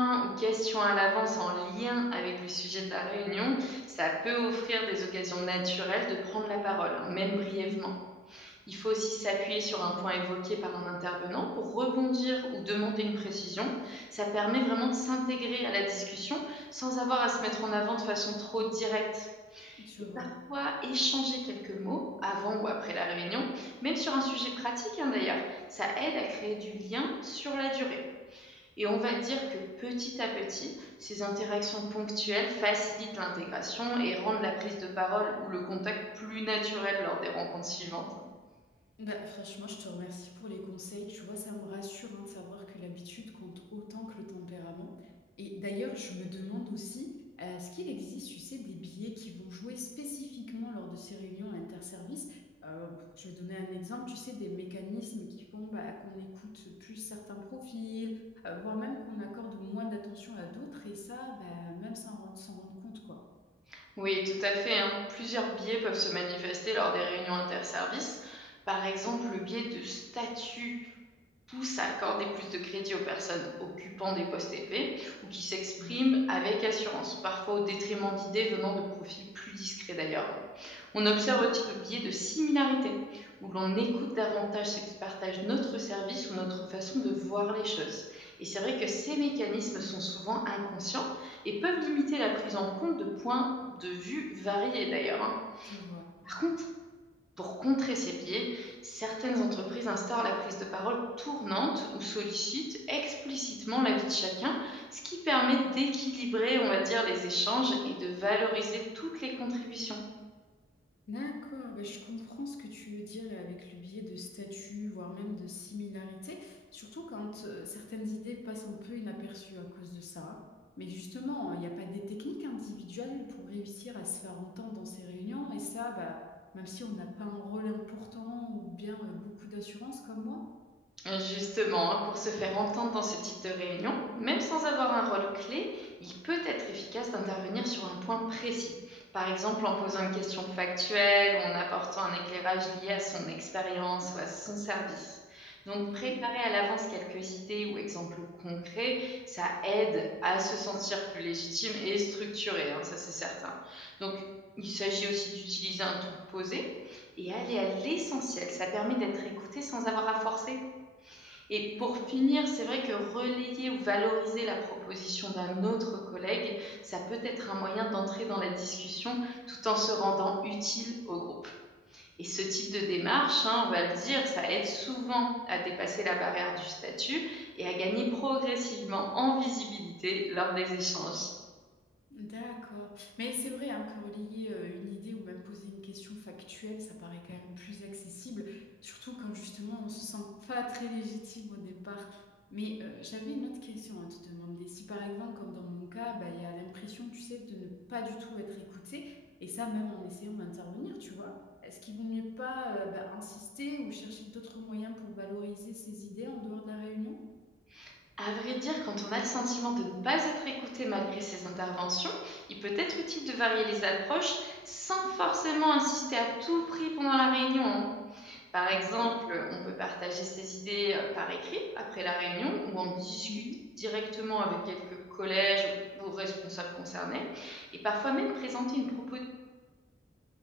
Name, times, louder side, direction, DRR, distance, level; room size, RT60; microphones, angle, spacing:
voice 1, 0.0-7.9 8.3-19.3 19.5-19.9 20.2-28.0 28.3-38.1 63.7-70.8 71.5-80.3 80.6-95.8 96.2-96.7 97.4-110.0 131.0-154.2 154.6-160.6 161.0-171.5 171.9-181.3 207.7-223.3 223.8-229.2, equal, 5° right, -2 dB, 0.4 m, -33 dB
voice 2, 19.8-20.3 39.0-45.1 45.4-47.1 47.4-63.2 75.8-76.0 81.1-81.4 95.6-96.1 111.1-120.4 120.8-126.2 126.5-130.4 145.8-146.2 161.7-162.1 182.1-192.2 192.5-201.3 201.6-207.2 218.7-219.1 223.3-223.6, left 3 dB, 60° left, 3 dB, 0.4 m, -41 dB
3.9 x 2.0 x 4.4 m, 1.4 s
head